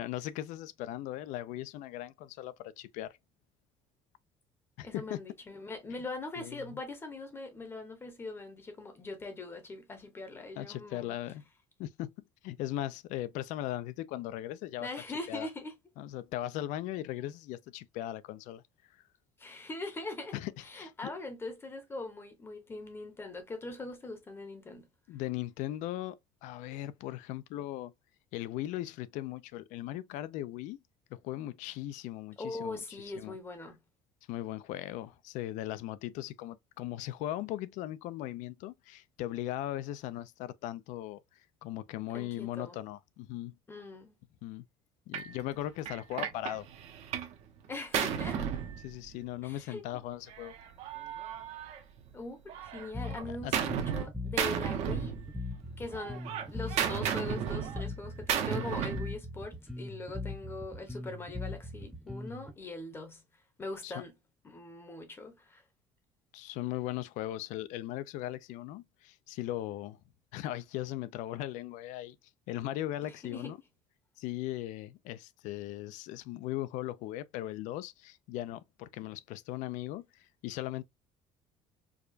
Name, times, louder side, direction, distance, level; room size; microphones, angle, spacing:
voice 1, 0.0-3.2 4.8-5.2 6.4-6.8 10.6-11.4 11.8-12.1 12.4-14.9 15.3-15.5 16.0-18.6 20.3-21.1 25.1-27.9 28.3-30.8 31.1-32.8 33.1-33.4 34.3-43.6 44.4-44.6 45.1-46.7 48.3-48.5 48.8-50.5 53.4-53.5 63.8-63.9 66.3-70.0 70.3-72.2 72.5-73.6 74.2-80.8, left 14 dB, 70° left, 0.4 m, -38 dB
voice 2, 4.8-11.2 14.8-15.8 19.4-20.4 20.6-24.9 32.4-33.8 42.1-42.8 43.7-44.1 47.7-48.4 49.4-50.0 52.1-55.2 55.8-56.2 56.5-63.2 63.6-64.1 64.4-65.6 73.2-73.5, left 2 dB, 15° left, 1.0 m, -41 dB
Gunshot gunfire, 45.1-45.3 45.9-47.4 47.6-49.4 50.3-52.1 52.5-54.1 54.4-55.6 55.9-59.1, right 8 dB, 55° right, 0.9 m, -34 dB
Bass guitar, 52.9-62.5, left 2 dB, ahead, 0.5 m, -40 dB
4.8 x 2.2 x 2.4 m
cardioid pair, 155°, 13 cm